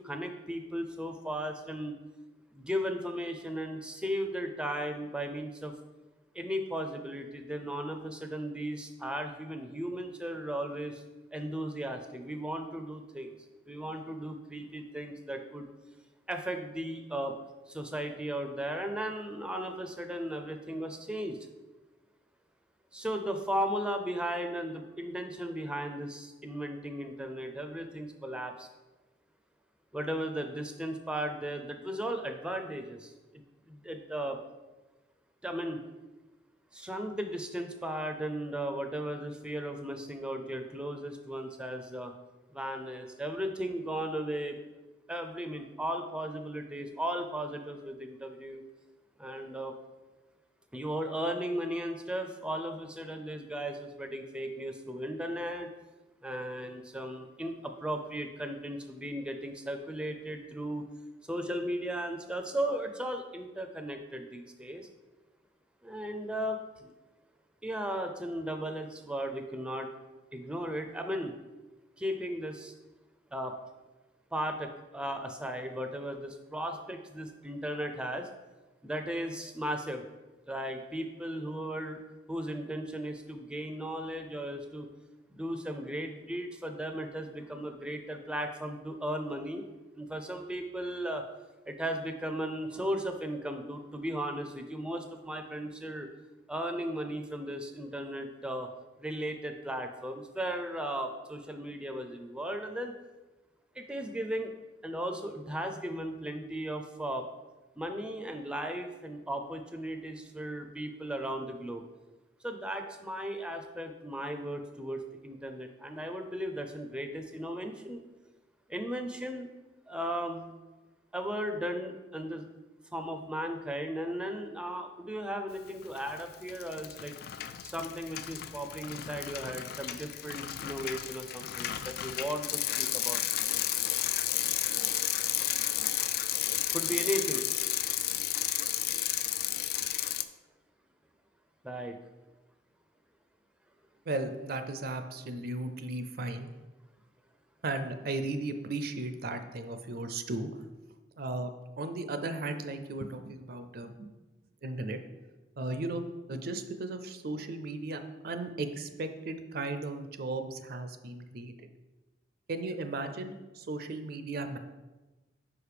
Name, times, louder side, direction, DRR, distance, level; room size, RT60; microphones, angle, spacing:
voice 1, 0.0-2.0 2.5-5.7 6.3-11.0 11.3-13.3 13.7-15.7 16.3-17.4 17.7-21.4 22.9-28.7 29.9-33.1 33.7-34.4 35.4-35.8 36.7-42.1 42.5-44.6 45.1-48.6 49.2-49.8 50.7-55.7 56.2-60.9 61.2-64.9 65.8-66.9 67.6-69.9 70.3-71.3 72.0-72.7 73.3-73.5 74.3-78.3 78.8-80.0 80.5-82.0 82.3-84.9 85.3-89.6 89.9-91.3 91.7-96.1 96.5-98.7 99.0-102.9 103.8-104.5 104.8-107.2 107.8-111.8 112.4-118.0 118.7-119.5 119.9-120.5 121.1-122.5 122.9-127.1 127.6-133.2 136.7-137.5 141.6-142.0, equal, 5° right, 5 dB, 0.4 m, -36 dB
Bicycle, 125.8-126.2 126.5-140.2, left 12 dB, 60° left, 0.3 m, -32 dB
voice 2, 144.1-146.5 147.6-150.5 151.2-151.5 151.8-154.1 154.6-155.0 155.6-161.5 162.5-164.6, right 2 dB, 55° right, 9 dB, 0.5 m, -36 dB
5.3 x 4.8 x 4.9 m, 1.1 s
head